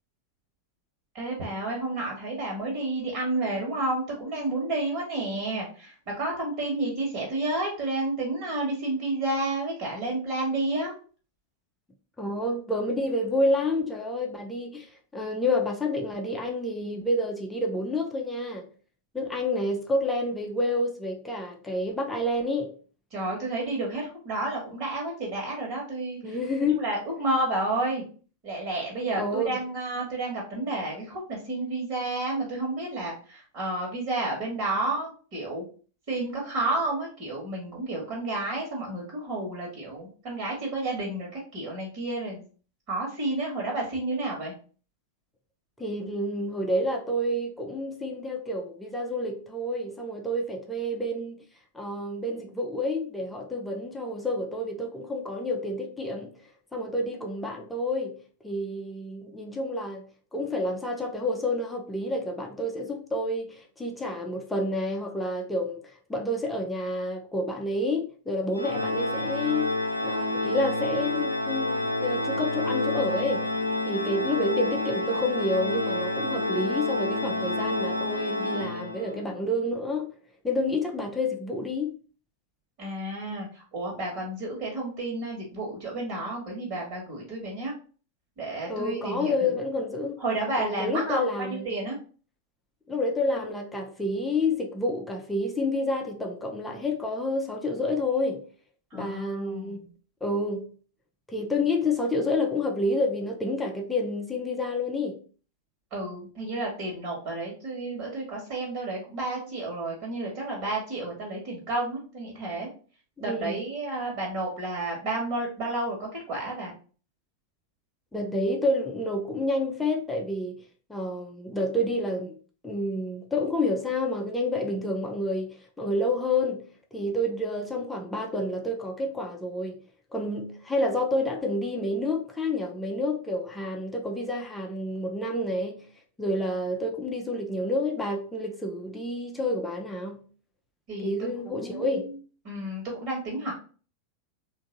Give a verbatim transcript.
Ê bà ơi, hôm nọ thấy bà mới đi đi ăn về đúng không? Tôi cũng đang muốn đi quá nè. Bà có thông tin gì chia sẻ tôi với? Tôi đang tính ờ, đi xin visa với cả lên plan đi á. Ồ, vừa mới đi về vui lắm. Trời ơi, bà đi ờ, nhưng mà bà xác định là đi Anh thì bây giờ chỉ đi được bốn nước thôi nha. Nước Anh này, Scotland với Wales với cả cái Bắc Ireland ý. Trời ơi, tôi thấy đi được hết khúc đó là cũng đã quá trời đã rồi đó. Tôi nói chung là ước mơ bà ơi. Lẹ lẹ bây giờ tôi Ồ, đang ờ, tôi đang gặp vấn đề cái khúc là xin visa mà tôi không biết là ờ, visa ở bên đó kiểu xin có khó không ấy, kiểu mình cũng kiểu con gái xong mọi người cứ hù là kiểu con gái chưa có gia đình rồi các kiểu này kia rồi khó xin ấy. Hồi đó bà xin như thế nào vậy? thì hồi đấy là tôi cũng xin theo kiểu visa du lịch thôi. Xong rồi tôi phải thuê bên ờ, bên dịch vụ ấy để họ tư vấn cho hồ sơ của tôi vì tôi cũng không có nhiều tiền tiết kiệm. Xong rồi tôi đi cùng bạn tôi thì nhìn chung là cũng phải làm sao cho cái hồ sơ nó hợp lý, là kiểu bạn tôi sẽ giúp tôi chi trả một phần này, hoặc là kiểu bọn tôi sẽ ở nhà của bạn ấy, rồi là bố mẹ bạn ấy sẽ ờ, ý là sẽ ừ, chu cấp chỗ ăn chỗ ở ấy. Thì cái lúc đấy tiền tiết kiệm của tôi không nhiều nhưng mà nó cũng hợp lý so với cái khoảng thời gian mà tôi đi làm với ở cái bảng lương nữa, nên tôi nghĩ chắc bà thuê dịch vụ đi. À, ủa bà còn giữ cái thông tin ờ, dịch vụ chỗ bên đó không? Có gì bà bà gửi tôi về nhé để Ừ, tôi tìm có, hiểu thử. tôi vẫn còn giữ. Hồi đó bà Là cái làm lúc mắc tôi không? Bao nhiêu làm tiền á? lúc đấy tôi làm là cả phí dịch vụ cả phí xin visa thì tổng cộng lại hết có sáu triệu rưỡi thôi bà. À, Ừ, thì tôi nghĩ sáu triệu rưỡi là cũng hợp lý rồi vì nó tính cả cái tiền xin visa luôn ý. ừ, hình như là tiền nộp vào đấy, tôi bữa tôi có xem đâu đấy cũng ba triệu rồi, coi như là chắc là ba triệu người ta lấy tiền công ấy, tôi nghĩ thế. Đợt Ừ. đấy à, bà nộp là bao mo- bao lâu rồi có kết quả hả bà? Đợt đấy tôi nộp cũng nhanh phết, tại vì ờ, đợt tôi đi là ừm, tôi cũng không hiểu sao mà nhanh vậy, bình thường mọi người mọi người lâu hơn. Thì tôi đưa- trong khoảng ba tuần là tôi có kết quả rồi. Còn hay là do tôi đã từng đi mấy nước khác nhở, mấy nước kiểu Hàn, tôi có visa Hàn một năm này, rồi là tôi cũng đi du lịch nhiều nước ấy. Bà lịch sử đi chơi của bà nào, Thì cái tôi hộ chiếu cũng ấy? ừm, tôi cũng đang tính hỏi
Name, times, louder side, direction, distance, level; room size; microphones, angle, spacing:
voice 1, 1.1-10.9 23.1-26.4 26.7-28.0 28.4-35.6 36.1-42.4 42.9-44.5 82.8-87.7 88.4-89.5 90.2-92.0 98.9-99.8 105.9-112.7 113.2-116.7 140.9-142.1 142.4-143.5, right 2 dB, 45° right, 1.6 m, -31 dB
voice 2, 12.2-18.7 19.1-22.7 26.2-26.9 29.2-29.6 45.8-51.4 51.7-56.3 56.7-60.1 60.3-69.8 70.0-73.5 73.8-80.1 80.4-82.0 88.7-90.2 90.6-91.7 92.9-98.5 98.9-99.9 100.2-100.7 101.3-105.2 113.2-113.6 118.1-120.6 120.9-122.4 122.6-126.7 126.9-129.8 130.1-135.8 136.2-140.2 141.0-142.1, left 1 dB, 5° left, 0.7 m, -29 dB
Organ, 68.6-79.3, left 2 dB, 85° left, 0.5 m, -29 dB
3.7 x 2.6 x 3.9 m
figure-of-eight pair, 90°, 0 cm